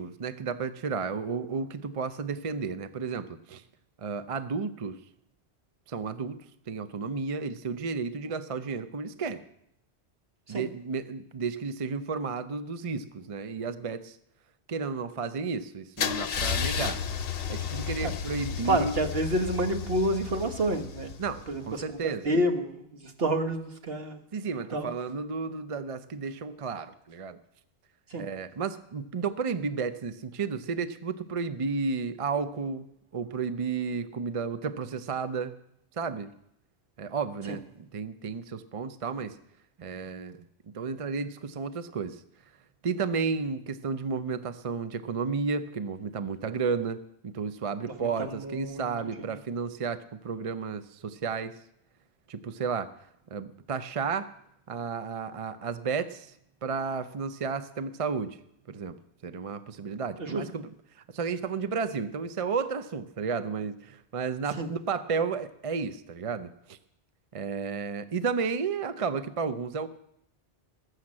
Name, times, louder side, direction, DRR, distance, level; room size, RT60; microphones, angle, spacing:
voice 1, 0.0-3.6 4.0-5.0 5.9-6.4 6.7-9.4 10.5-14.2 14.7-17.0 17.5-18.9 21.2-22.4 24.3-27.4 28.2-32.9 33.1-35.6 36.0-36.3 37.0-39.4 39.8-40.4 40.7-42.2 42.8-51.6 52.3-52.9 53.3-54.3 54.7-56.3 56.6-58.4 58.7-59.0 59.2-60.7 60.9-66.8 67.3-69.9, right 5 dB, 40° right, 11 dB, 0.5 m, -32 dB
Car / Engine starting / Idling, 16.0-21.8, left 7 dB, 60° left, 0.9 m, -33 dB
voice 2, 18.6-21.1 21.5-24.2 24.7-24.9 28.1-28.3 37.5-37.6 47.9-48.9 49.3-49.4 60.2-60.4 64.6-64.7, right 1 dB, 60° right, 5 dB, 1.5 m, -29 dB
19.0 x 6.5 x 7.5 m, 0.76 s
omnidirectional pair, 1.1 m